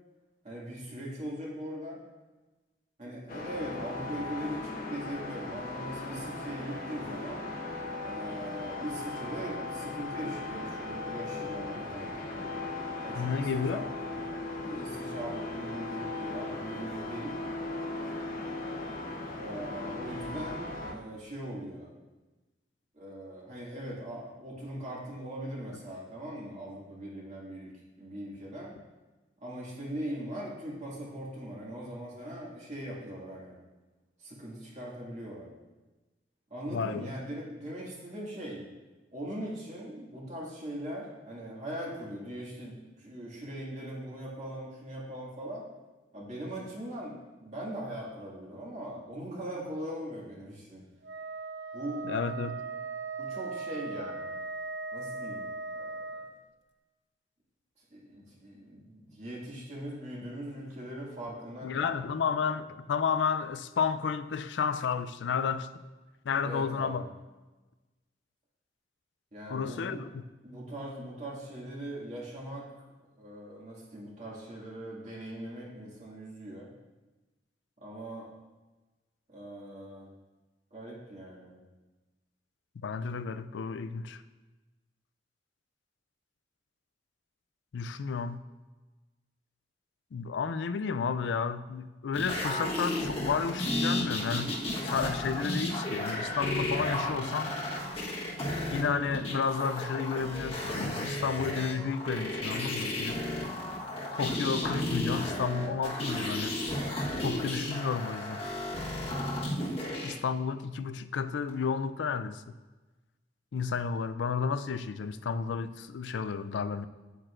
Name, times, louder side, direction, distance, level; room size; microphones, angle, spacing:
voice 1, 0.4-2.0 3.0-7.5 8.0-12.6 13.0-13.8 14.6-17.4 19.4-22.0 22.9-28.8 29.4-33.5 34.2-35.5 36.5-38.6 39.1-45.7 46.1-50.8 51.7-52.5 53.2-54.3 54.9-56.2 57.9-62.6 66.4-67.1 69.3-70.0 70.4-72.7 73.2-76.7 77.8-78.3 79.3-80.1 80.7-81.6, right 1 dB, 40° right, 2.1 m, -40 dB
sound 1, 3.3-20.9, left 2 dB, 50° left, 1.0 m, -38 dB
voice 2, 13.2-13.8 36.7-37.1 52.1-52.6 61.6-65.7 66.3-67.1 69.5-70.2 82.8-84.2 87.7-88.4 90.1-97.5 98.7-103.2 104.1-106.6 107.2-108.6 110.0-112.4 113.5-116.9, left 6 dB, 75° left, 0.4 m, -32 dB
Wind instrument woodwind instrument, 51.0-56.3, right 4 dB, 70° right, 0.6 m, -38 dB
sound 2, 92.1-110.1 111.5-111.6, left 1 dB, 35° left, 1.3 m, -33 dB
8.8 x 8.2 x 2.5 m
head